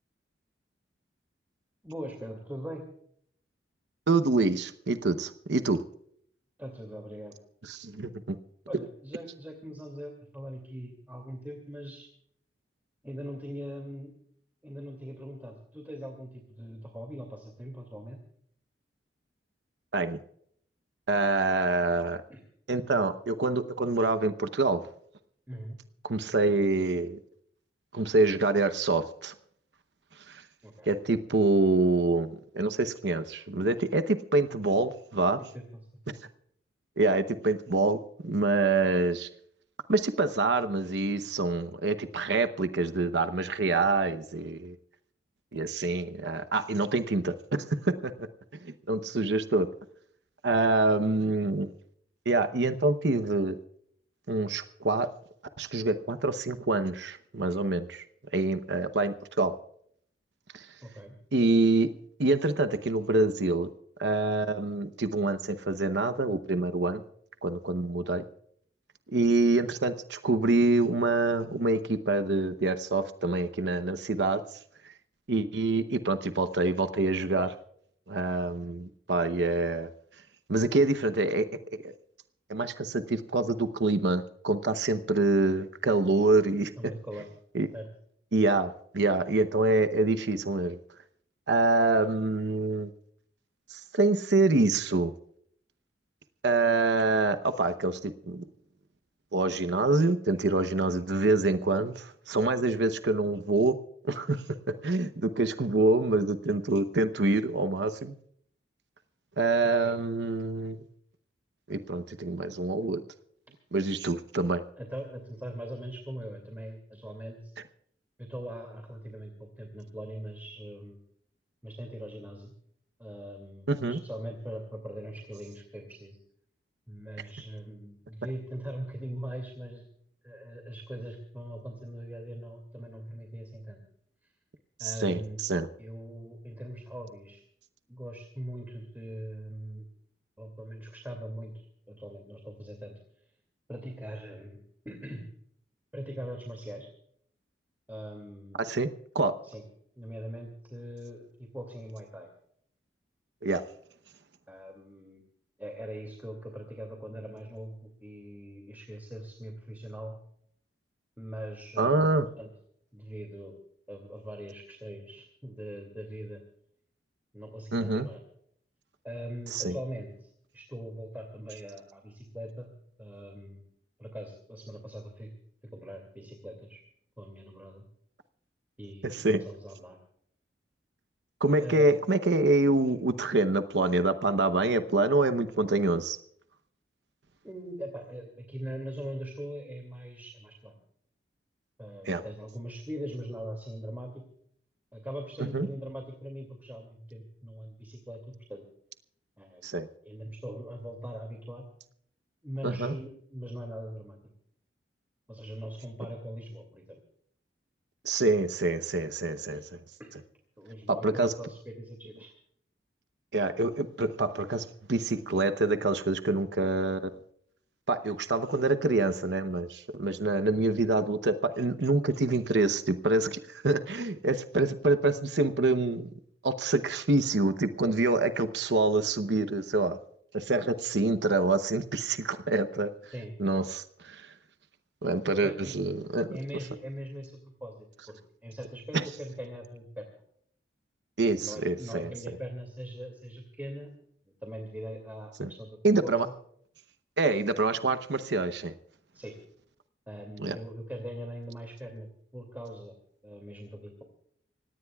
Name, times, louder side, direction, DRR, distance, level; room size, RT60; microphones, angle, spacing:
voice 1, 1.8-2.8 6.6-7.4 8.7-12.1 13.0-14.1 14.6-18.2 22.3-22.4 25.5-25.8 30.6-31.0 35.5-36.0 50.5-50.9 60.8-61.1 76.9-77.0 86.8-87.3 87.7-87.9 91.8-92.1 109.6-110.0 114.8-117.5 118.2-121.0 121.6-122.5 123.0-126.2 126.9-129.8 130.2-133.8 134.2-134.3 134.8-135.4 135.8-137.4 137.9-139.8 140.4-143.0 143.7-144.6 144.8-145.2 145.9-146.9 147.9-148.7 149.4-149.6 150.0-152.3 154.5-155.2 155.6-160.2 161.2-162.5 162.9-163.5 163.9-166.4 167.3-168.2 169.0-172.7 173.0-173.6 174.0-175.3 175.6-176.8 177.2-177.8 178.8-180.0 181.6-181.9 187.4-190.8 191.8-194.2 194.9-198.6 199.4-201.7 202.4-204.2 205.3-207.0 210.0-210.2 210.6-212.3 233.1-233.4 235.4-235.7 236.3-240.2 241.4-243.9 244.3-246.3 249.1-249.4 250.1-252.9 253.2-254.0, equal, 10° right, 2 dB, 2.5 m, -41 dB
voice 2, 4.1-5.8 7.7-8.4 19.9-20.2 21.1-22.2 22.7-24.8 26.0-27.2 27.9-29.3 30.3-30.4 30.9-35.4 37.0-39.3 39.9-44.8 45.5-48.3 48.6-49.7 50.4-51.7 52.3-53.6 54.3-55.1 55.6-58.0 58.3-59.5 60.5-60.7 61.3-61.9 62.2-63.7 64.0-67.0 67.4-68.2 69.1-74.4 74.8-74.9 75.3-77.5 78.1-79.9 80.5-81.4 81.8-81.9 82.5-86.7 87.5-87.7 88.3-90.8 91.5-92.9 93.7-95.1 96.4-98.5 99.3-103.7 104.0-104.4 104.8-108.1 109.4-110.8 111.7-113.0 113.7-114.6 123.7-124.0 134.8-135.7 148.6-148.9 149.1-149.3 153.4-153.6 161.8-162.2 167.7-168.1 169.5-169.7 179.1-179.4 181.4-186.2 192.1-192.2 195.4-195.7 199.6-199.9 202.6-202.9 208.0-209.7 211.0-211.3 213.3-217.2 217.9-226.1 226.4-230.0 230.3-232.9 233.4-234.3 235.0-236.4 238.9-239.0 241.2-242.1 245.4-245.5 245.8-246.3 247.2-248.7 250.4-250.6, right 2 dB, 75° right, 11 dB, 0.9 m, -26 dB
26.0 x 18.0 x 2.4 m, 0.64 s
head